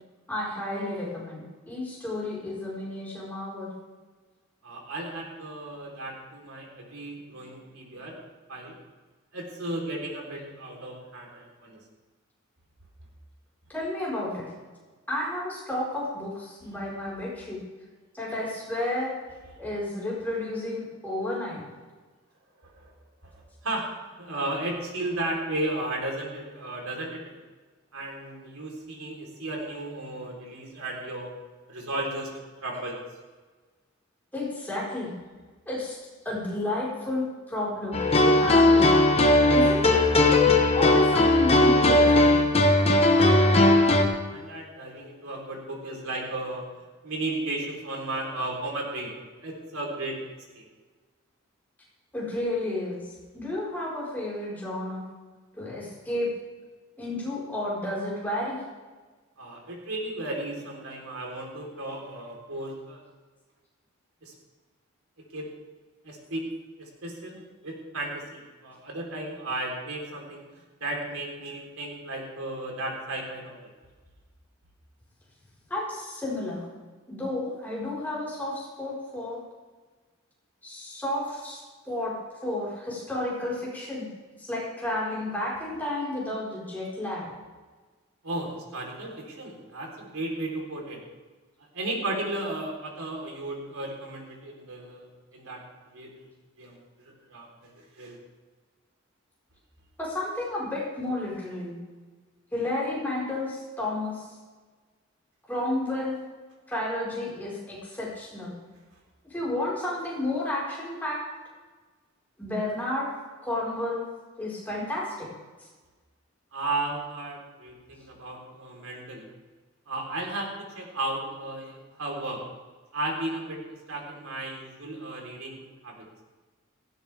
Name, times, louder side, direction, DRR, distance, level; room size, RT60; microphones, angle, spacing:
voice 1, 0.3-3.7 13.7-14.4 15.1-17.6 18.1-19.1 19.6-21.6 34.3-35.1 35.7-36.0 36.2-39.0 39.5-40.0 40.7-42.4 52.1-53.0 53.3-55.0 55.6-56.3 57.0-58.6 75.7-76.7 77.1-79.4 80.6-82.1 82.4-84.1 84.4-87.3 100.0-101.8 102.5-104.3 105.5-106.2 106.7-108.5 109.2-111.2 112.4-113.1 113.4-114.0 114.4-115.3, left 1 dB, 10° left, -6 dB, 4.8 m, -31 dB
voice 2, 4.6-8.2 8.5-8.8 9.3-11.8 22.6-22.9 23.2-23.9 24.2-27.3 27.9-31.3 31.7-33.0 43.0-46.6 47.0-50.2 50.5-50.6 59.4-63.0 64.2-64.3 65.3-65.5 66.0-66.5 66.8-70.4 70.8-73.7 88.2-91.0 91.6-95.6 95.9-96.2 96.6-98.2 116.5-119.3 119.9-122.4 122.9-123.6 123.9-126.1, right 2 dB, 85° right, -1 dB, 3.9 m, -35 dB
sound 1, 37.9-44.0, left 2 dB, 25° left, 1.2 m, -19 dB
17.5 x 16.0 x 3.5 m, 1.3 s
head